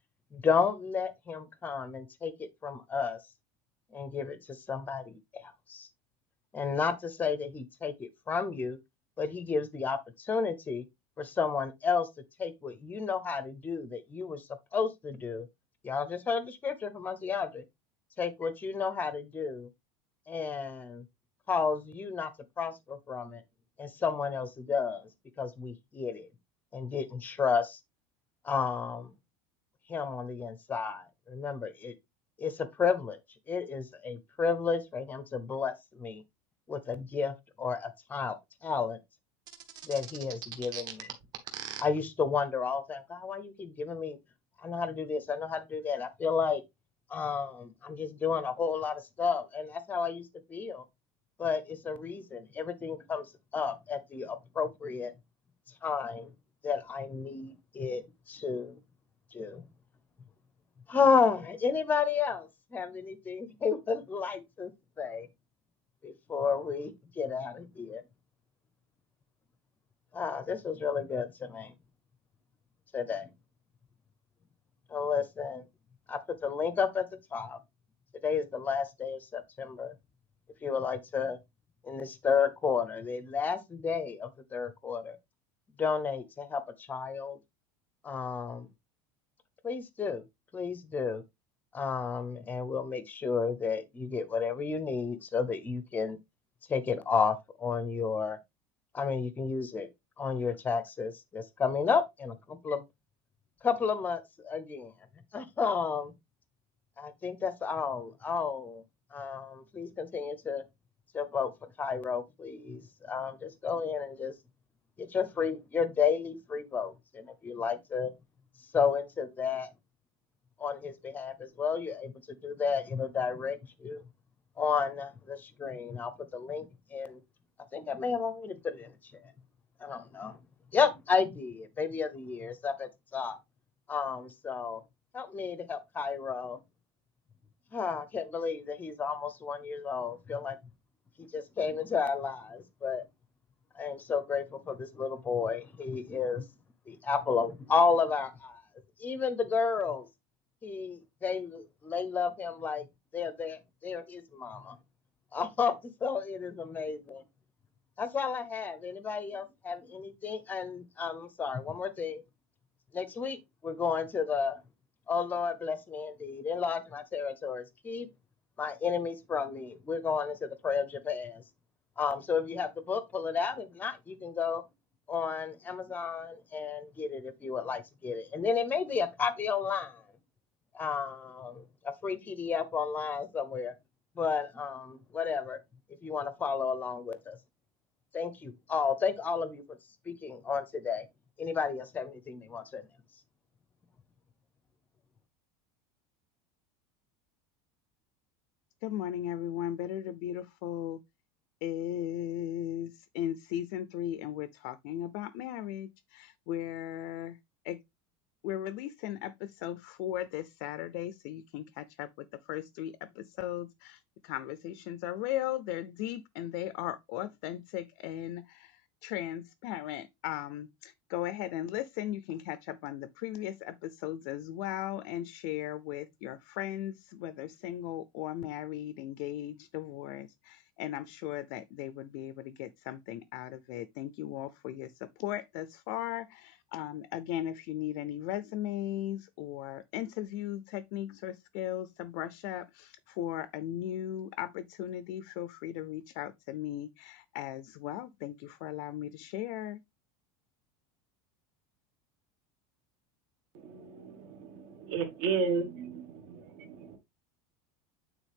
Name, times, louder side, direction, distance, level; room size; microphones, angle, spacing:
voice 1, 0.3-3.2 3.9-5.9 6.5-8.8 9.2-10.8 11.2-12.1 12.4-15.5 15.8-17.6 18.2-19.7 20.3-21.0 21.5-22.3 22.6-23.4 23.8-25.1 25.4-26.3 26.7-27.8 28.4-29.1 29.9-31.9 32.4-33.2 33.5-36.2 36.7-38.4 38.6-39.0 39.8-41.1 41.8-44.2 44.6-46.6 47.1-50.8 51.4-55.1 55.8-56.3 56.6-58.8 59.3-59.6 60.9-64.7 65.0-65.3 66.0-68.0 70.1-71.7 72.9-73.3 74.9-75.6 76.1-77.1 77.3-77.6 78.2-79.9 80.6-81.4 81.8-85.2 85.8-87.4 88.0-88.7 89.6-90.2 90.5-91.2 91.7-96.2 96.7-98.4 98.9-99.9 100.2-102.8 103.6-104.9 105.3-106.1 107.0-108.8 109.1-110.6 111.1-111.5 111.8-114.3 115.0-118.1 118.7-119.7 120.6-124.0 124.6-127.2 127.7-129.3 129.8-130.4 130.7-133.4 133.9-134.8 135.1-136.6 137.7-140.6 141.2-143.0 143.7-146.4 146.9-148.6 149.0-150.1 150.6-152.9 153.1-154.8 155.3-157.2 158.0-162.2 162.9-164.6 165.1-168.1 168.6-171.4 172.0-174.6 175.1-180.0 180.7-183.7 184.2-185.6 186.0-187.4 188.1-189.8 190.1-191.0 191.4-192.8, left 6 dB, 15° left, 0.7 m, -32 dB
sound 1, 39.5-41.8, right 9 dB, 30° right, 1.2 m, -39 dB
voice 2, 198.8-201.0 201.6-207.4 207.6-207.8 208.4-249.8, left 12 dB, 50° left, 0.5 m, -37 dB
voice 3, 253.5-256.4, right 5 dB, 50° right, 1.7 m, -33 dB
9.0 x 4.0 x 3.4 m
cardioid pair, 180°, 13 cm